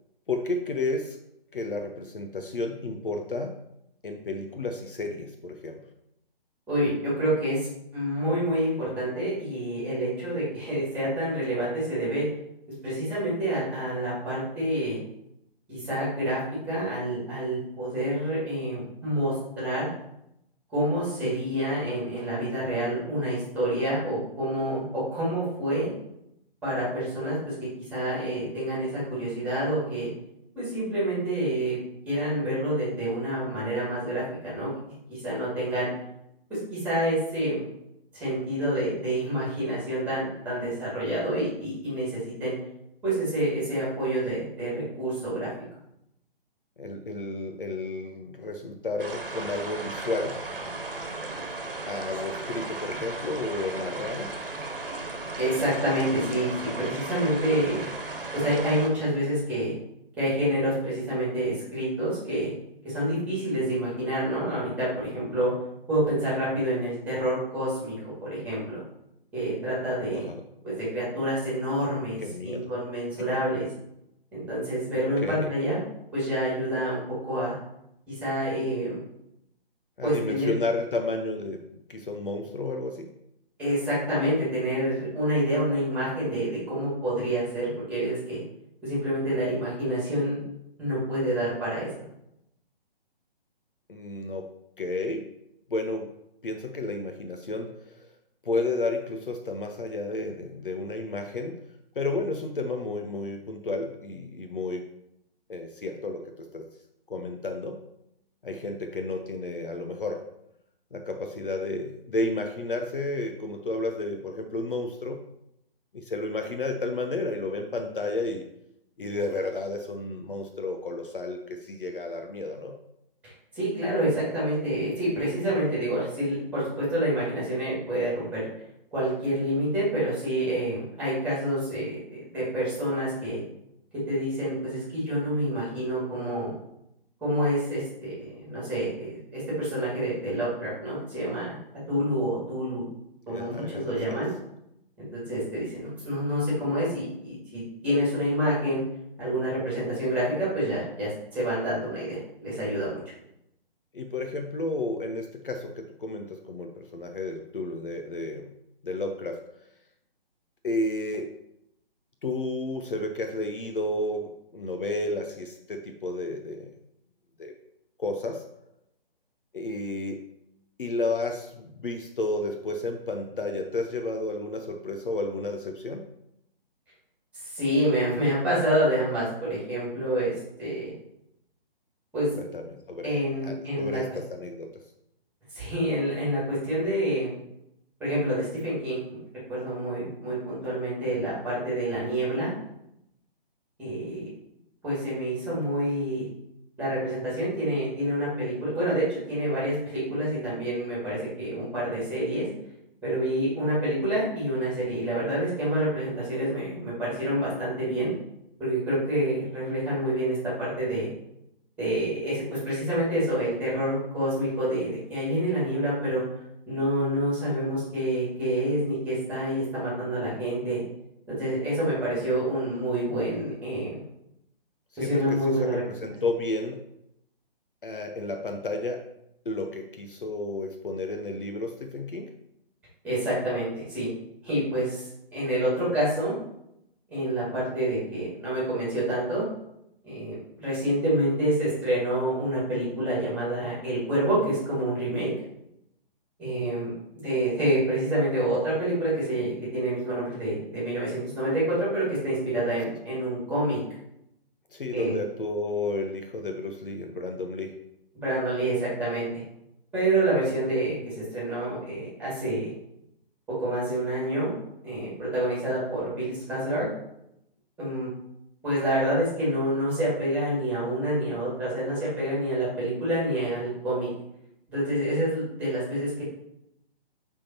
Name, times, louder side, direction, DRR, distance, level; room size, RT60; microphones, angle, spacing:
voice 1, 0.3-1.2 1.5-3.6 4.0-5.8 46.8-50.4 51.9-54.3 70.1-70.4 72.2-72.7 73.2-73.3 75.0-75.5 80.0-83.1 93.9-94.5 94.8-95.3 95.7-96.1 96.4-98.1 98.4-101.6 102.0-104.9 105.5-106.7 107.1-107.8 108.4-110.2 110.9-115.2 115.9-118.5 119.0-122.7 143.3-144.2 153.9-158.5 158.8-159.4 160.6-161.3 162.2-166.7 167.4-167.5 168.0-168.4 169.5-170.2 170.8-176.1 182.3-182.6 182.9-184.8 225.0-226.8 227.8-229.0 229.5-232.3 254.7-257.8, left 2 dB, 60° left, 5 dB, 0.7 m, -32 dB
voice 2, 6.7-7.7 7.9-12.3 12.8-15.0 15.7-16.4 16.7-19.9 20.7-25.9 26.6-27.5 27.9-30.1 30.6-31.8 32.1-34.7 35.1-35.9 36.5-37.6 38.1-42.5 43.0-45.5 55.4-57.8 58.3-59.7 60.2-62.5 62.8-65.5 65.9-68.8 69.3-70.3 70.6-73.7 74.3-75.8 76.1-77.6 78.1-79.0 80.0-80.5 83.6-88.4 88.8-90.4 90.8-91.9 123.5-128.5 128.9-133.4 134.1-136.5 137.2-141.6 141.9-142.8 143.3-144.3 145.0-148.8 149.2-153.0 177.5-180.3 180.6-180.9 182.1-182.4 183.0-184.0 185.5-187.3 188.0-189.0 189.5-192.5 193.8-194.3 194.8-196.3 196.8-202.5 203.0-208.1 208.6-211.1 211.8-216.2 216.7-220.8 221.3-223.9 225.0-225.8 233.0-234.1 234.4-235.1 235.3-236.4 237.1-239.4 240.0-245.3 246.4-253.8 254.9-255.1 258.1-259.3 259.9-262.7 263.6-264.5 264.8-266.9 267.8-268.1 268.6-274.1 274.7-276.2, right 1 dB, 5° right, -9 dB, 2.5 m, -27 dB
sound 1, 49.0-58.9, right 2 dB, 60° right, 1.2 m, -35 dB
9.5 x 3.6 x 2.9 m, 0.81 s
figure-of-eight pair, 135°, 30 cm